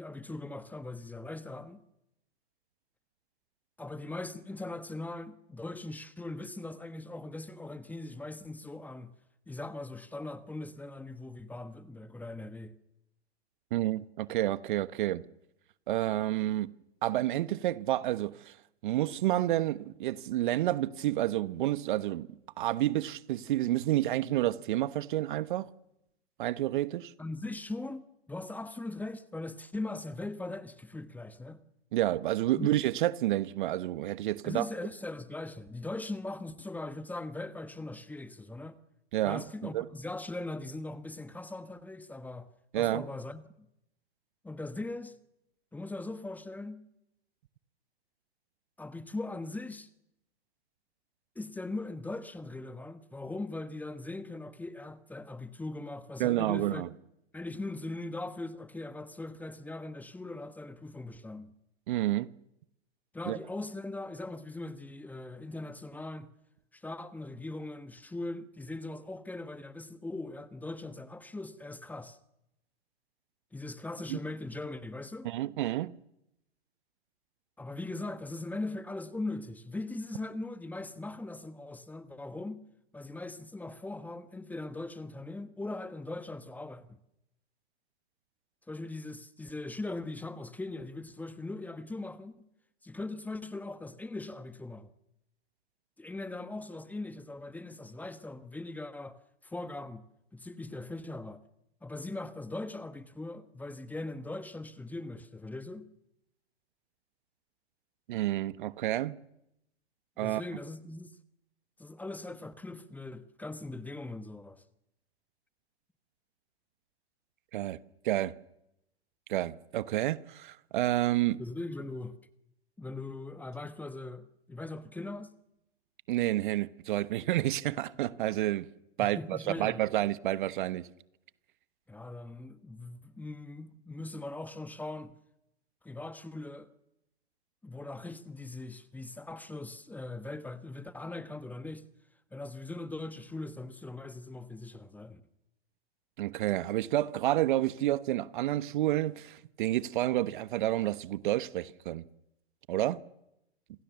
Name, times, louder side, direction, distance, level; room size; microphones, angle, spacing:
voice 1, 0.0-1.8 3.8-9.1 9.5-12.7 27.2-28.0 28.3-31.6 32.5-32.7 34.4-38.8 39.2-42.5 42.7-43.4 44.4-45.1 45.7-46.8 48.8-49.9 51.3-56.8 57.3-61.5 63.1-66.3 66.7-72.2 73.5-75.3 77.6-82.6 82.9-87.0 88.7-92.5 92.8-94.9 96.0-99.2 99.4-100.0 100.3-101.4 101.8-105.9 110.2-111.1 111.8-114.6 121.4-122.2 122.8-125.3 129.0-129.8 131.9-135.1 135.8-136.7 137.6-141.8 142.3-145.2, left 2 dB, 5° left, 1.4 m, -40 dB
voice 2, 13.7-15.2 15.9-16.7 17.0-18.5 18.8-22.3 22.6-25.7 26.4-27.1 31.9-34.6 39.1-39.4 39.7-39.9 42.7-43.0 56.2-56.9 61.9-62.3 63.3-63.4 74.1-74.2 75.2-76.0 108.1-109.2 110.2-110.4 117.5-117.8 118.0-118.3 119.3-121.4 126.1-128.7 129.0-130.9 146.2-152.0 152.7-153.0, right 14 dB, 50° right, 1.2 m, -29 dB
28.5 x 27.5 x 7.1 m
figure-of-eight pair, 115°, 33 cm